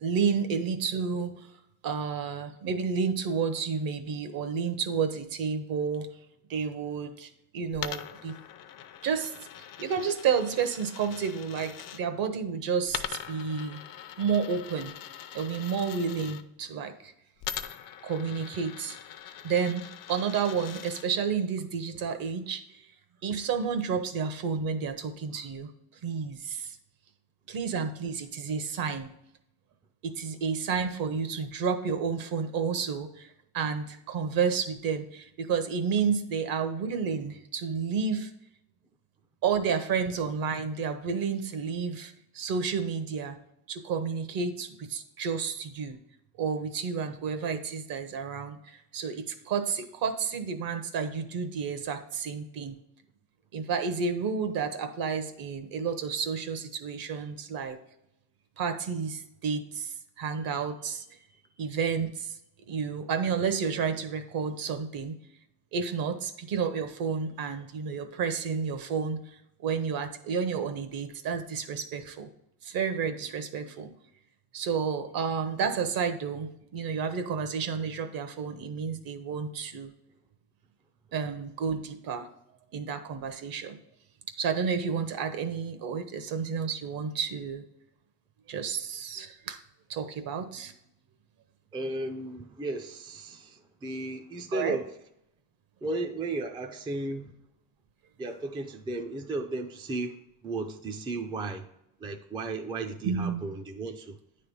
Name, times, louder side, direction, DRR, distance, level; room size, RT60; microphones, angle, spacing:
voice 1, 0.0-1.5 1.8-6.1 6.5-8.3 9.0-9.3 9.8-13.8 14.2-14.9 15.3-17.1 18.0-19.0 19.4-22.9 23.2-25.7 26.0-26.8 27.5-29.1 30.0-38.3 39.4-43.4 43.7-46.0 46.4-52.8 53.5-57.8 58.6-61.0 61.6-62.4 62.7-65.1 65.7-69.4 69.6-72.3 72.6-73.9 74.5-79.9 81.1-82.3 82.7-83.8 84.4-87.6 88.5-89.6 89.9-90.7 94.5-94.8 103.0-103.4, right 6 dB, 55° right, 9 dB, 1.0 m, -31 dB
Coin (dropping), 7.7-12.0 12.9-16.4 17.4-21.1, left 10 dB, 55° left, 0.6 m, -42 dB
voice 2, 91.7-94.9 95.8-97.4 98.2-100.2 100.4-101.7 102.0-104.2, right 2 dB, 10° right, 4 dB, 0.4 m, -34 dB
9.4 x 3.3 x 5.4 m, 0.79 s
cardioid pair, 125°, 41 cm